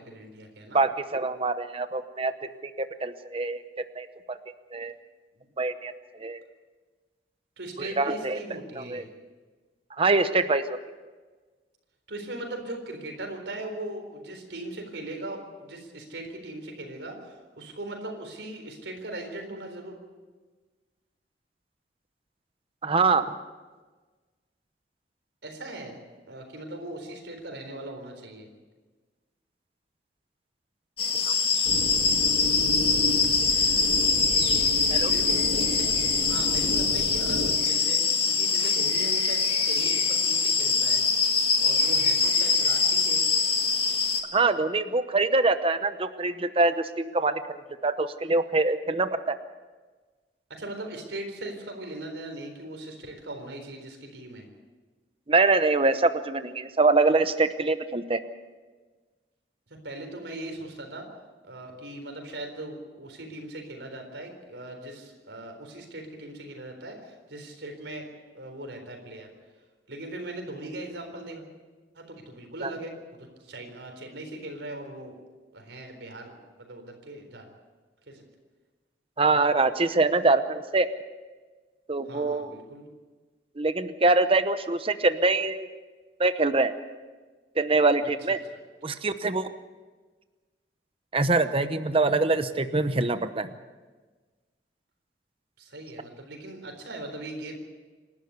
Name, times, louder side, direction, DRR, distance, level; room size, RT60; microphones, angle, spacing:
voice 1, 0.0-0.8 5.4-5.5 7.6-9.1 12.1-20.0 25.4-26.0 26.3-28.5 34.9-41.0 41.6-43.2 50.6-54.4 59.8-61.0 61.4-68.1 68.3-69.3 69.9-71.4 71.9-72.9 73.4-75.2 75.5-77.5 78.1-78.2 82.1-82.8 88.8-88.9 95.6-97.5, right 1 dB, 85° right, 3 dB, 4.0 m, -39 dB
voice 2, 0.7-3.6 4.0-4.4 4.7-4.9 5.6-5.9 6.2-6.4 7.8-8.4 8.7-9.0 10.0-10.8 22.8-23.3 31.3-31.4 34.9-35.1 44.3-49.4 55.3-58.2 72.6-72.7 79.2-80.9 81.9-82.5 83.6-85.7 86.2-86.7 87.6-88.4 88.8-89.5 91.1-93.5, right 3 dB, 30° right, 10 dB, 0.9 m, -24 dB
sound 1, 31.0-44.2, left 5 dB, 30° left, 2.0 m, -24 dB
sound 2, 31.7-37.5, equal, 75° left, 1.9 m, -33 dB
27.5 x 12.0 x 8.3 m, 1.3 s
head